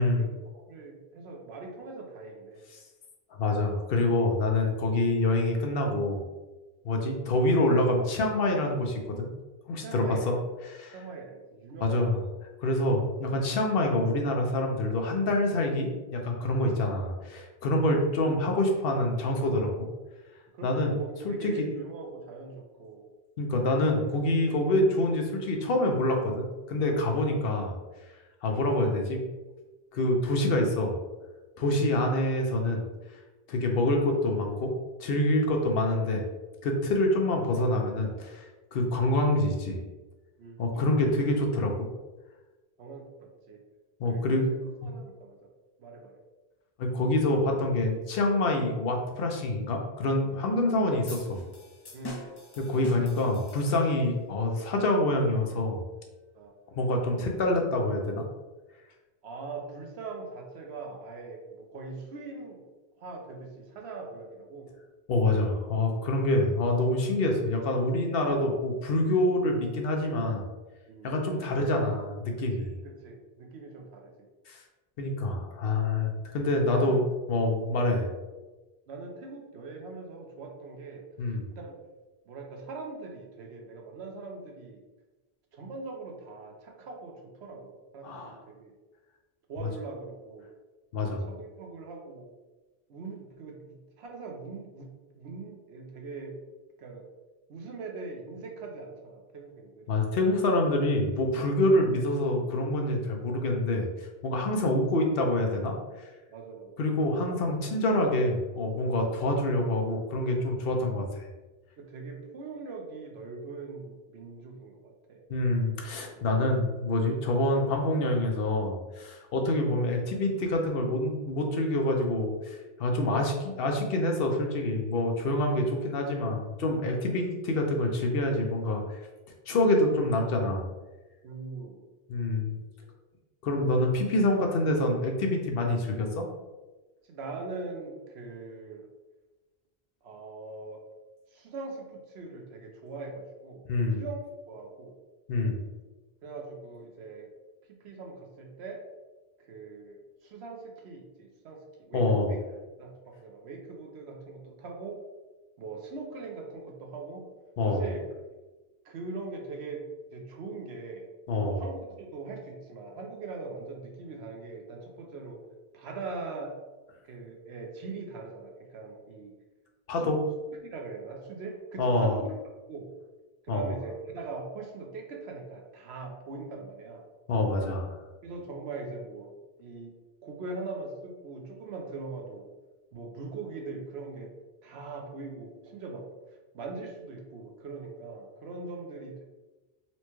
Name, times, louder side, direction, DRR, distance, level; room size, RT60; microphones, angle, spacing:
voice 1, 0.0-2.7 6.9-7.1 9.8-10.4 10.9-12.2 16.6-17.1 20.5-23.0 27.1-27.2 31.6-31.7 35.4-35.5 40.4-40.6 42.8-43.6 44.0-45.4 45.8-46.1 51.9-52.2 56.3-56.6 59.2-62.6 63.0-64.7 70.9-71.5 72.4-72.7 73.0-74.1 76.6-77.0 78.9-81.7 82.3-84.8 85.5-88.7 89.5-90.5 91.0-92.3 92.9-96.4 96.8-97.1 97.5-100.0 106.3-106.7 111.8-115.2 116.2-116.3 126.9-127.2 131.2-131.8 137.1-138.8 140.0-140.8 141.3-143.6 143.9-144.2 144.5-144.9 146.2-147.3 147.8-148.8 149.4-152.4 152.8-155.0 155.6-157.2 157.6-158.0 158.8-159.8 160.1-161.1 161.4-165.4 165.7-166.5 167.0-169.3 170.0-170.1 170.7-172.3 172.7-172.9 173.4-177.0 178.2-179.3 179.6-179.9 180.2-182.5 182.9-184.3 184.6-189.2, right 3 dB, 85° right, 1 dB, 1.0 m, -41 dB
voice 2, 3.4-6.2 6.8-9.3 9.7-10.4 10.6-10.9 11.8-12.2 12.6-19.9 20.6-20.9 21.2-21.7 23.4-27.8 28.4-29.2 29.9-30.9 31.6-32.8 33.5-34.7 35.0-36.2 36.6-39.8 40.6-41.9 44.0-44.5 46.8-51.4 52.6-55.8 56.7-58.3 65.1-70.4 71.0-72.7 74.5-74.6 75.0-78.1 81.2-81.5 88.0-88.4 90.9-91.2 99.9-103.9 104.2-105.8 106.8-111.2 115.3-129.1 129.5-130.6 132.1-132.6 133.4-136.3 143.7-144.0 145.3-145.6 151.9-152.3 157.6-157.8 161.3-161.6 169.9-170.2 171.8-172.2 173.5-173.7 177.3-177.9, left 1 dB, 65° left, 2 dB, 0.8 m, -26 dB
sound 1, 51.1-54.1, left 2 dB, 35° left, 0.4 m, -44 dB
4.2 x 2.2 x 3.0 m, 1.2 s
omnidirectional pair, 1.1 m